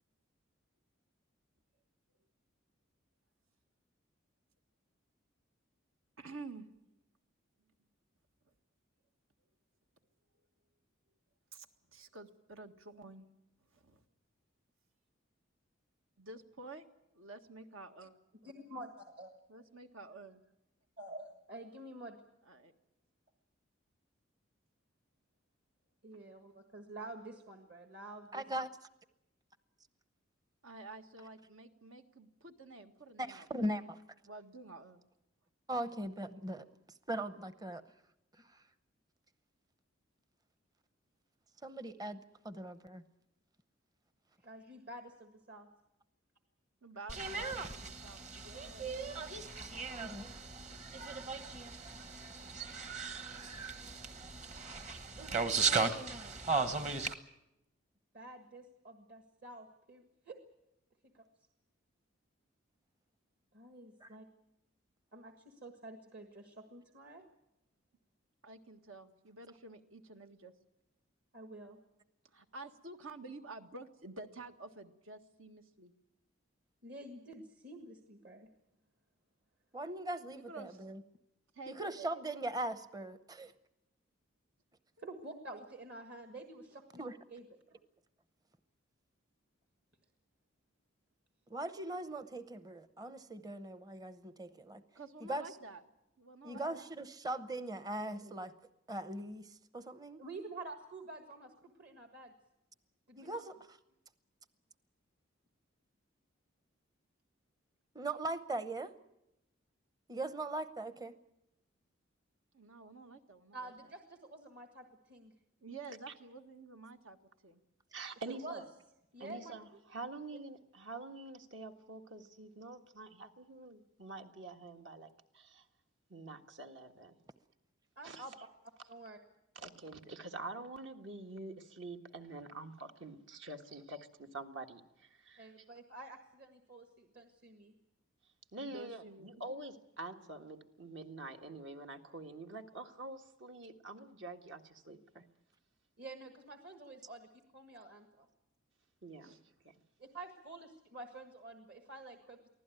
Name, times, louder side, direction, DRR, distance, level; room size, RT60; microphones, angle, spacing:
voice 1, 6.2-6.7 11.5-13.3 13.7-14.0 16.2-16.8 17.1-18.2 19.5-20.4 22.5-22.7 26.1-26.2 30.6-33.7 34.3-35.0 46.8-49.3 68.4-70.5 72.3-75.9 80.3-80.9 81.5-82.2 95.0-95.8 96.2-96.9 112.5-113.7 115.6-117.2 117.4-117.6 138.6-139.3 149.2-149.4, right 3 dB, 80° right, 6 dB, 1.7 m, -50 dB
voice 2, 18.4-19.3 21.0-22.2 26.0-28.4 44.4-45.7 58.1-60.4 61.1-61.3 63.5-64.3 65.1-67.2 71.3-71.8 76.8-78.5 85.0-87.8 98.2-98.3 99.0-99.1 100.2-102.3 103.1-103.4 113.5-115.3 118.3-118.6 119.1-119.8 128.0-128.3 128.9-129.2 135.4-137.7 146.0-148.3 150.0-152.4, right 2 dB, 50° right, 5 dB, 1.6 m, -49 dB
voice 3, 28.3-28.7 33.2-34.0 35.7-36.7 37.1-37.8 38.4-38.6 41.6-42.2 42.4-43.1 49.3-49.5 50.0-50.3 64.0-64.1 79.7-81.0 81.7-83.5 87.0-87.2 91.5-94.8 95.2-95.5 96.4-98.5 98.9-100.2 103.2-103.8 107.9-108.9 110.1-111.1, right 1 dB, 20° right, 11 dB, 0.8 m, -40 dB
sound 1, 47.1-57.1, right 4 dB, 35° right, 1.2 m, -37 dB
voice 4, 117.9-118.6 119.2-125.1 125.3-125.6 126.1-127.2 128.0-128.2 129.5-135.5 138.5-145.2 149.0-149.4 149.6-149.7, right 2 dB, 65° right, 5 dB, 1.6 m, -47 dB
24.0 x 16.0 x 9.3 m, 0.89 s
head